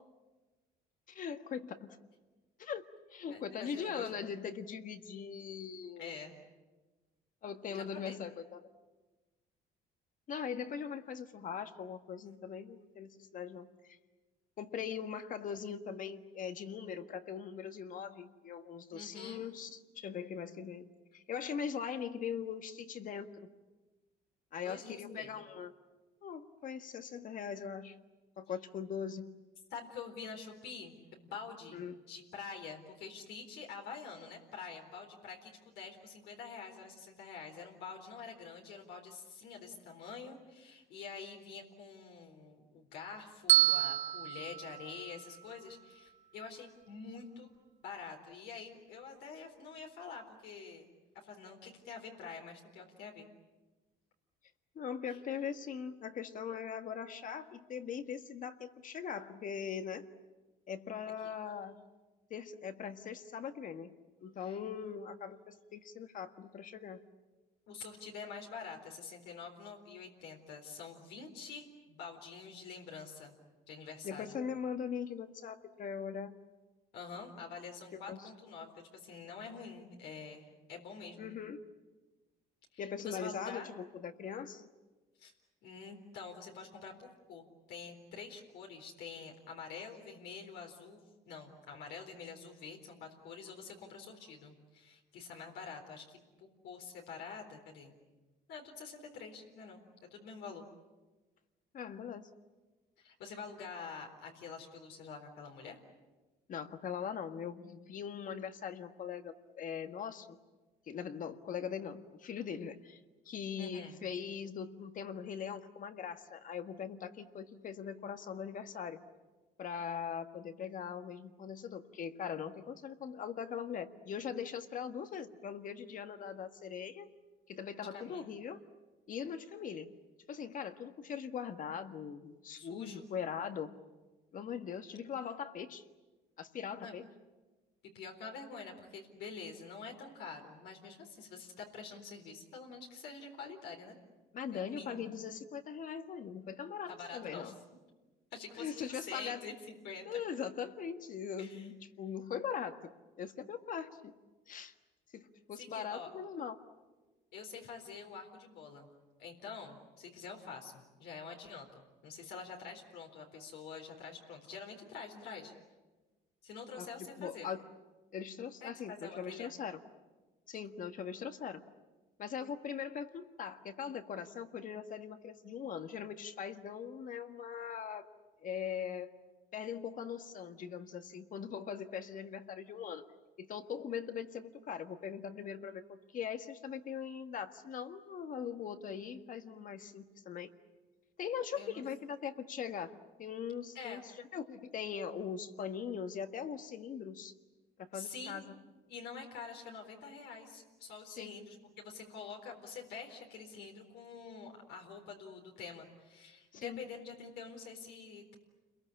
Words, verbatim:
Coitado. É, Coitado de assim, eu Diana, né? De gosto. ter que dividir É, o tema do aniversário, exatamente. coitado. Não, aí depois Giovanni faz um churrasco, alguma coisa também, não tem necessidade, não. Comprei o um marcadorzinho também é, de número, para ter um númerozinho nove e alguns Uhum. docinhos. Deixa eu ver o que mais que veio. Eu achei mais slime que veio o Stitch dentro. Aí elas Olha queriam isso pegar aí. uma. Oh, foi sessenta reais, eu acho. Pacote com doze. Sabe o que eu vi na Shopee? Balde Hum. de praia, porque Stitch é havaiano, né? Praia, balde de praia, kit com dez por cinquenta reais, era sessenta reais. Era um balde, não era grande, era um balde assim, ó, desse tamanho. E aí vinha com o garfo, a colher de areia, essas coisas. Eu achei muito barato. E aí eu até ia- não ia falar, porque eu falei, não, o que que tem a ver praia? Mas no pior que tem a ver. Não, pior que tem a ver sim. A questão é agora achar e também ver se dá tempo de chegar, porque, né? É Aqui. pra, ter, é pra ser sábado que vem, né? Então, acaba que tem que ser rápido pra chegar. O sortido é mais barato, é sessenta e nove e oitenta. São vinte baldinhos de lembrança de Depois aniversário. você me manda o link no WhatsApp pra eu olhar Aham, a avaliação que eu quatro posso. ponto nove. Então, tipo assim, não é ruim, é, é bom mesmo. Uhum. E é E você vai personalizado, tipo, alugar? o da criança? Então, você pode comprar por cor. Tem três cores, tem amarelo, vermelho, azul. Não, amarelo, vermelho, azul, verde, são quatro cores, ou você compra sortido, que isso é mais barato. Acho que por cor separada, cadê? Não, é tudo sessenta e três, não é não, é tudo o mesmo valor. Ah, beleza. Você vai alugar aquelas pelúcias lá com aquela mulher? Não, com aquela lá não. Eu vi um aniversário de um colega é, nosso, que, na verdade, não, colega dele não, o filho dele, né? Que Uhum. fez do, um tema do Rei Leão, ficou uma graça. Aí eu vou perguntar quem foi que fez a decoração do aniversário, pra poder pegar o mesmo fornecedor. Porque, cara, não tem condição de alugar aquela mulher. E eu já dei chance pra ela duas vezes, porque eu aluguei o de Diana da, da sereia, que também De tava tudo Camille. horrível, e no de Camille. Tipo assim, cara, tudo com cheiro de guardado, sujo, Sujo. poeirado. Pelo amor de Deus, tive que lavar o tapete. Aspirar o Não, tapete? e pior que é uma vergonha, né? Porque, beleza, não é tão caro. Mas mesmo assim, se você está prestando serviço, pelo menos que seja de qualidade, né? Mas, É o Dani, eu paguei mínimo. duzentos e cinquenta reais, Dani. Não foi tão Tá barato assim barato, também, não. não. Achei que fosse Se eu tipo tivesse cem, pagado. duzentos e cinquenta. É, exatamente. Eu, tipo, não foi barato. Essa que é a minha parte. Se fosse Seguinte, barato, menos ó, mal. eu sei fazer o arco de bola. Então, se quiser, eu faço. Já é um adianto. Não sei se ela já traz pronto, a pessoa já traz pronto. Geralmente traz, não traz? Se não trouxer, eu sei Tipo, fazer. a- eles trouxeram. Consegue Assim, fazer da uma última vez pilha? trouxeram. Sim, da última vez trouxeram. Mas aí eu vou primeiro perguntar, porque aquela decoração foi de aniversário de uma criança de um ano. Geralmente os pais dão, né, uma. é, perdem um pouco a noção, digamos assim, quando vão fazer festa de aniversário de um ano. Então eu tô com medo também de ser muito caro. Eu vou perguntar primeiro para ver quanto que é e se eles também têm data. Se não, eu alugo outro aí, faz um mais simples também. Tem na Eu Shopee, não. vai que dá tempo de chegar. Tem uns, tem uns, já É, viu? Que tem os paninhos e até os cilindros para fazer em casa. sim, e não é caro, acho que é noventa reais só os cilindros, Sim, porque você coloca, você veste aquele cilindro com a roupa do, do tema. Dependendo do sim. dia trinta e um, não sei se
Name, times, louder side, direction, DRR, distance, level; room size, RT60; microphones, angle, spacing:
voice 1, 1.1-2.0 2.6-2.8 3.1-6.2 7.4-8.7 10.3-14.0 14.6-23.5 24.5-25.7 26.2-27.9 28.4-29.4 31.7-32.0 54.7-60.1 60.7-61.8 62.3-63.9 64.2-67.0 74.0-76.3 78.1-78.2 81.2-81.6 82.8-84.7 101.7-102.3 106.5-110.4 110.9-113.0 113.2-119.0 119.6-127.1 127.5-128.6 129.1-130.0 130.3-133.7 134.3-135.8 136.4-137.0 144.3-147.5 148.5-149.5 150.0-152.9 153.2-154.1 154.5-154.7 155.1-156.6 165.4-165.5 166.8-167.6 168.1-169.8 170.5-171.6 172.2-178.1 178.4-179.1 179.5-183.0 183.4-190.5 191.2-194.0 194.3-197.3 197.8-198.5 201.1-201.4 206.5-206.8, left 7 dB, 50° left, 8 dB, 1.6 m, -41 dB
voice 2, 3.3-4.3 6.0-6.3 7.7-8.1 18.9-19.4 24.6-25.4 29.7-47.5 47.8-50.9 51.2-53.3 55.1-55.2 61.2-61.3 64.4-64.6 67.7-73.3 73.7-74.4 76.9-81.3 82.7-83.7 85.2-85.3 85.6-97.9 98.5-99.8 100.1-100.7 103.0-105.8 113.6-114.0 127.9-128.3 132.5-133.1 136.8-136.9 137.9-144.0 144.5-145.1 146.9-147.5 148.3-150.1 151.4-151.7 155.5-156.1 157.3-158.9 159.2-165.5 166.4-167.5 168.6-169.5 191.6-191.8 193.7-194.0 197.9-198.4 198.9-208.4, left 5 dB, 80° left, 1 dB, 4.0 m, -47 dB
Bell, 43.5-45.7, right 14 dB, 45° right, 1.4 m, -30 dB
30.0 x 22.5 x 8.7 m, 1.2 s
cardioid pair, 110°, 17 cm